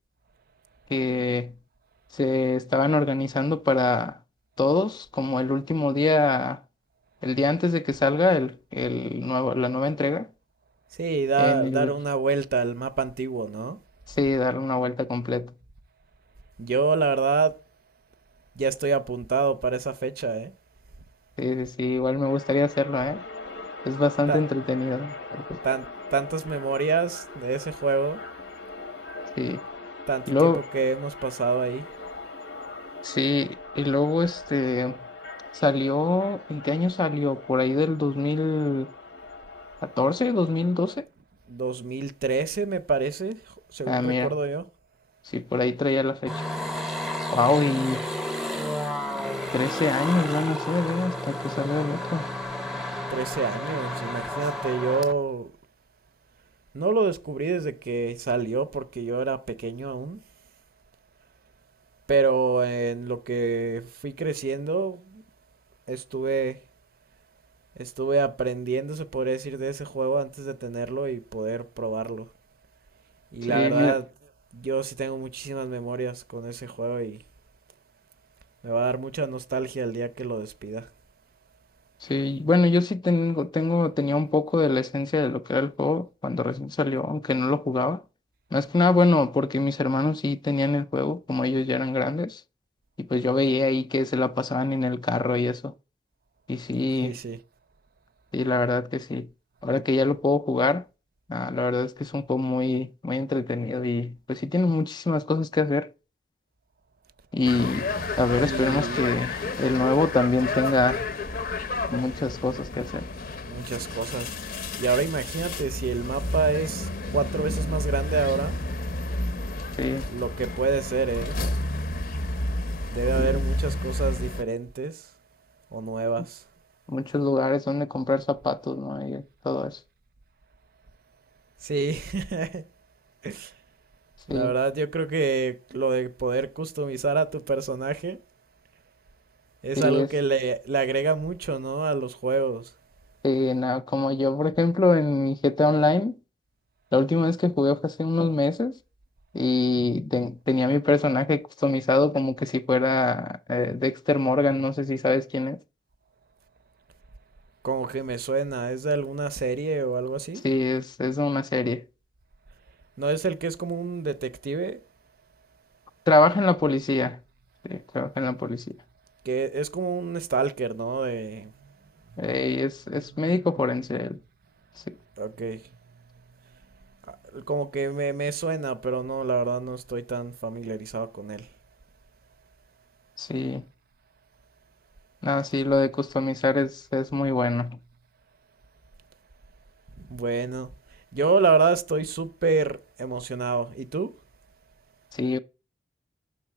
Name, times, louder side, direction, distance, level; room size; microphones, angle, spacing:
voice 1, 0.9-1.5 2.1-4.2 4.6-6.6 7.2-10.3 11.4-11.9 14.2-15.5 21.4-23.2 23.9-25.6 29.4-29.6 30.3-30.6 33.0-35.0 35.5-38.9 39.8-41.1 43.9-44.3 45.3-46.4 47.3-48.1 49.5-52.3 73.4-73.9 82.0-88.0 88.5-92.4 93.0-95.7 96.5-97.2 98.3-99.3 99.6-100.8 101.3-105.9 107.3-107.9 108.2-111.1 111.9-113.1 119.8-120.0 123.2-123.3 126.9-129.8 134.3-134.5 139.8-140.1 143.2-146.2 146.9-148.8 149.3-155.6 160.4-161.8 166.1-167.2 167.6-168.8 172.2-174.2 174.9-175.0 183.2-183.6 185.2-187.8 195.1-195.4, left 3 dB, 25° left, 0.3 m, -24 dB
voice 2, 11.0-13.8 16.6-17.5 18.6-20.5 24.3-24.4 25.6-28.2 30.1-31.9 41.5-44.6 53.1-55.5 56.7-60.2 62.1-65.2 65.9-66.6 67.8-72.3 73.3-74.0 74.5-77.2 78.6-80.9 97.0-97.4 108.4-109.0 113.5-118.6 120.1-121.4 122.9-125.0 125.7-126.4 131.6-132.7 133.2-133.5 134.3-138.2 139.6-142.7 157.6-160.4 163.0-164.8 169.2-171.5 173.1-173.2 175.2-175.6 177.1-181.5 190.0-190.7 191.1-194.1, right 4 dB, 55° right, 0.5 m, -27 dB
sound 1, 22.2-41.0, left 3 dB, 85° left, 0.9 m, -40 dB
Aeroplane Passing Close, 46.3-55.1, left 1 dB, ahead, 0.7 m, -31 dB
sound 2, 107.4-124.4, left 2 dB, 55° left, 0.7 m, -30 dB
5.6 x 3.9 x 6.0 m
head